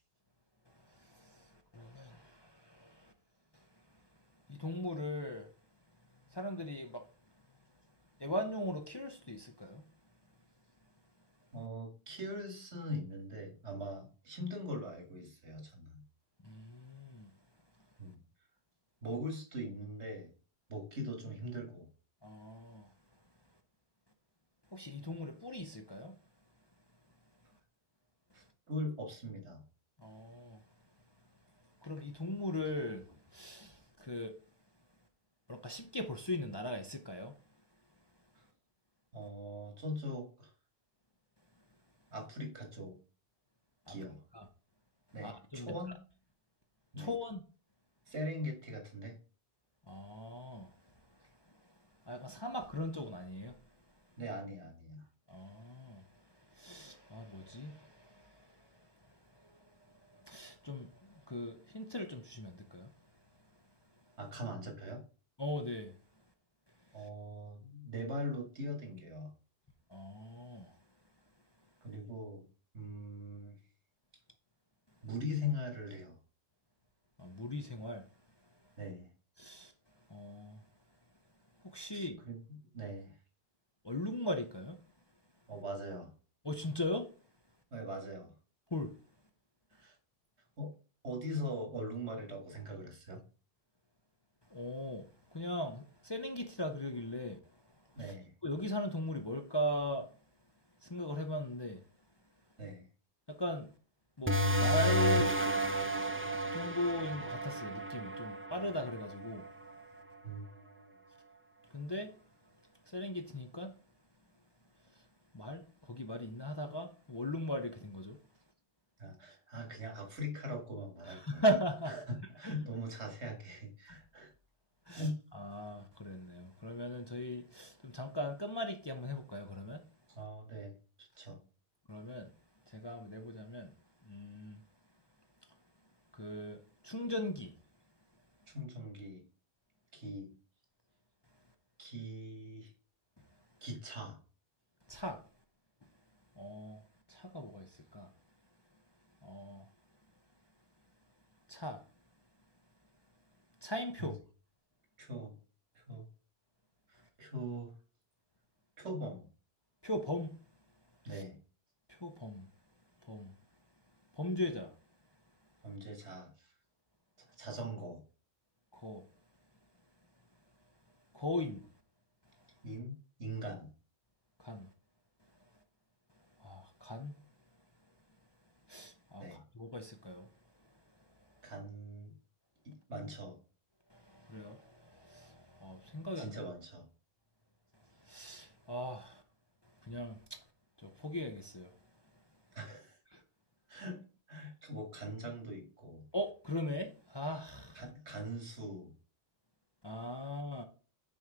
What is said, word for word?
그러면 이 동물을 사람들이 막 애완용으로 키울 수도 있을까요? 어, 키울 수는 있는데 아마 힘든 걸로 알고 있어요, 저는. 음. 음, 먹을 수도 있는데 먹기도 좀 힘들고. 아, 혹시 이 동물에 뿔이 있을까요? 뿔 없습니다. 어, 그럼 이 동물을 그 뭐랄까 쉽게 볼 수 있는 나라가 있을까요? 어, 저쪽 아프리카 쪽이요. 아프리카. 네, 아, 좀 초원? 약간 네, 초원? 세렝게티 같은데? 아, 아 약간 사막 그런 쪽은 아니에요? 네, 아니야, 아니야. 아, 아 뭐지? 좀 그 힌트를 좀 주시면 안 될까요? 아, 감 안 잡혀요? 어, 네. 어, 네 발로 뛰어댕겨요. 어, 그리고 음, 무리 생활을 해요. 아, 무리 생활. 네. 어, 혹시 그리고 네. 얼룩말일까요? 어, 맞아요. 어, 진짜요? 네, 맞아요. 헐. 어, 어디서 얼룩말이라고 생각을 했어요? 어, 그냥 세렝게티라 그러길래 네. 어, 여기 사는 동물이 뭘까 생각을 해봤는데 네. 약간 뭐 말 정도인 것 같았어요. 느낌이 좀 빠르다 그래가지고. 음, 근데 세렝게티니까 말? 거기 말이 있나 하다가 원룸말 이렇게 된 거죠. 아, 아, 그냥 아프리카라고만 말할 걸. 너무 자세하게. 아, 그랬네요. 그러면은 저희 좀 잠깐 끝말잇기 한번 해볼까요, 그러면? 아, 네, 좋죠. 그러면 제가 한번 내보자면, 음, 그, 충전기. 충전기, 기, 기, 기차, 차. 어, 차가 뭐가 있을까? 어, 차. 차임표. 음, 표, 표, 표, 표범. 표범. 네, 표범. 범. 범죄자. 범죄자, 자- 자전거, 거. 거인. 인, 인간, 간. 아, 간? 아, 간. 네, 뭐가 있을까요? 간, 이- 많죠. 그래요? 아, 생각이 안 진짜 나. 많죠. 아, 그냥 저 포기해야겠어요. 그 뭐 간장도 있고, 어, 그러네. 아, 간, 간수, 아,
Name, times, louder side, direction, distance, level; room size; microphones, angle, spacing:
voice 1, 0.9-3.1 3.5-3.6 4.5-5.5 6.3-7.1 8.2-9.9 16.4-17.3 22.2-22.9 24.7-26.2 30.0-30.6 31.8-33.1 33.3-34.4 35.5-37.4 43.9-44.0 44.3-44.4 45.2-45.7 47.0-47.4 49.9-50.7 52.1-53.6 55.3-56.1 56.4-59.7 60.1-63.0 65.4-65.9 67.0-67.1 69.9-70.7 77.2-78.1 79.4-79.7 80.1-80.6 81.6-82.2 83.8-84.8 86.4-87.1 88.7-89.0 94.5-97.4 97.9-98.1 98.4-100.1 100.8-101.8 103.3-103.7 104.2-105.4 106.5-109.5 111.7-112.2 112.9-113.7 114.9-115.0 115.3-118.2 121.0-122.0 122.4-122.6 123.9-124.0 124.9-125.1 125.3-129.8 131.9-132.3 132.7-133.7 134.0-134.6 136.1-137.5 143.2-143.3 144.9-145.2 146.4-146.8 147.1-148.1 149.2-149.7 151.5-151.8 153.6-154.2 159.8-160.3 161.1-161.2 161.9-162.5 163.0-163.3 164.1-164.7 168.7-169.1 171.1-171.7 174.4-174.7 176.4-177.3 178.7-180.3 183.9-186.4 188.0-189.2 189.8-190.4 190.8-191.7 193.1-193.2 196.1-197.8 199.8-200.6, left 1 dB, 30° left, 0.6 m, -39 dB
voice 2, 11.5-16.0 18.0-18.2 19.0-20.3 20.7-21.9 28.3-29.6 39.1-40.5 42.1-42.9 43.9-44.2 45.1-46.0 46.9-47.1 48.1-49.2 54.2-55.1 64.2-65.0 66.9-69.3 71.8-72.5 72.7-73.6 75.0-76.2 78.8-79.1 81.9-83.2 85.5-86.1 87.7-88.3 89.7-90.0 90.6-90.7 91.0-93.2 98.0-98.3 102.6-102.9 110.2-111.0 119.0-121.4 121.9-124.3 124.9-125.2 130.1-131.4 138.5-139.2 139.9-140.3 141.8-142.7 143.6-144.2 154.0-154.1 155.0-155.4 155.7-156.1 156.9-157.7 158.8-159.3 161.0-161.4 165.6-166.5 167.2-168.0 172.6-173.7 179.2-179.4 181.4-182.1 182.6-183.4 186.2-186.9 192.5-193.0 193.7-194.0 194.3-196.1 197.8-198.9, equal, 80° right, 2.1 m, -42 dB
sound 1, 104.3-109.5, equal, 15° right, 0.6 m, -32 dB
6.4 x 4.4 x 4.9 m
omnidirectional pair, 1.1 m